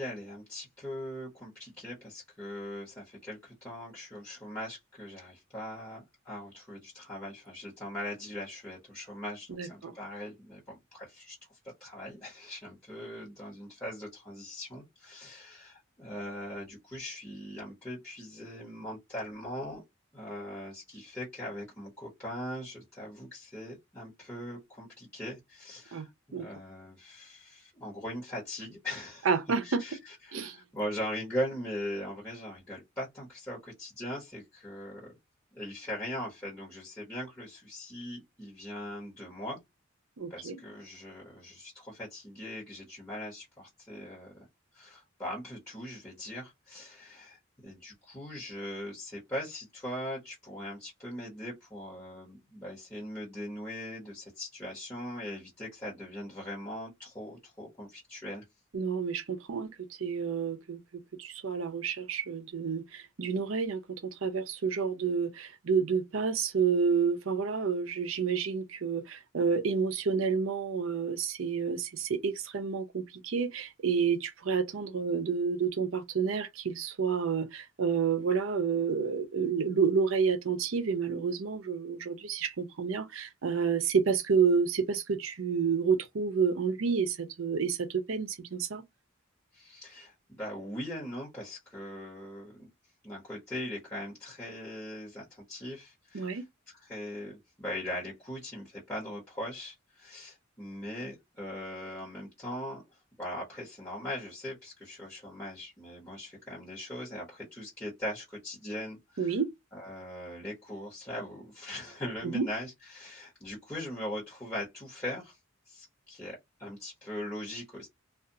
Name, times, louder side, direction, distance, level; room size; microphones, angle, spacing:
voice 1, 0.0-19.8 20.1-29.3 29.6-35.1 35.5-39.6 40.3-44.3 44.7-58.4 89.5-92.7 93.0-102.8 103.2-109.4 109.7-115.4 115.7-117.9, left 1 dB, 10° left, 1.1 m, -40 dB
voice 2, 9.5-9.9 25.9-26.0 26.3-26.5 29.3-29.8 30.3-30.5 40.2-40.6 58.7-59.7 60.0-60.8 61.2-63.8 64.2-88.8 96.1-96.4 109.2-109.5 112.2-112.4, right 6 dB, 90° right, 0.6 m, -29 dB
2.4 x 2.4 x 2.6 m
head